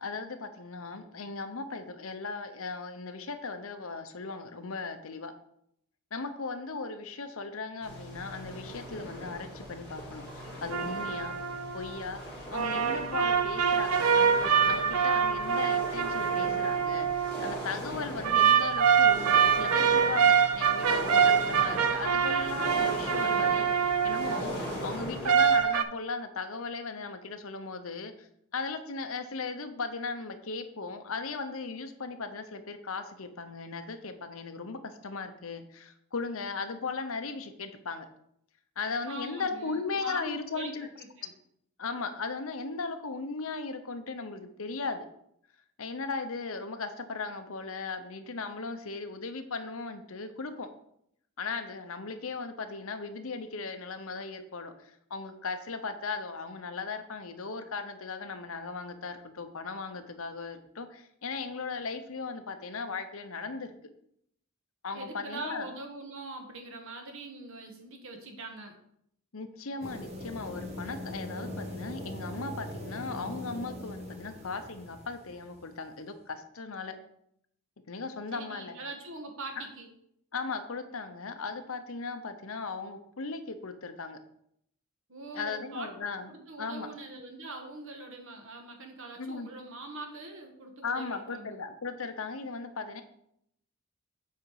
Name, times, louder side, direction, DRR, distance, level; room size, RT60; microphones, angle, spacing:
voice 1, 0.0-5.3 6.1-11.4 11.7-12.2 12.5-24.5 24.8-28.3 28.5-38.1 38.8-40.9 41.8-45.1 45.8-50.7 51.4-63.7 64.8-65.7 69.3-76.9 77.9-78.8 79.6-79.7 80.3-84.2 85.3-86.3 86.6-86.9 89.2-89.5 90.8-93.0, left 4 dB, 65° left, 8 dB, 0.8 m, -37 dB
sound 1, 7.8-25.6, equal, 10° left, 3.5 m, -40 dB
sound 2, 10.7-12.0 12.5-17.6 18.2-24.4 25.2-25.8, right 7 dB, 80° right, 0.6 m, -25 dB
voice 2, 39.1-40.7 41.0-41.3 64.9-68.7 78.3-79.9 85.1-85.9 86.3-91.5, right 2 dB, 60° right, 4 dB, 1.5 m, -42 dB
sound 3, 69.8-75.8, left 1 dB, 30° right, 1.4 m, -41 dB
8.2 x 5.1 x 4.8 m, 0.73 s
head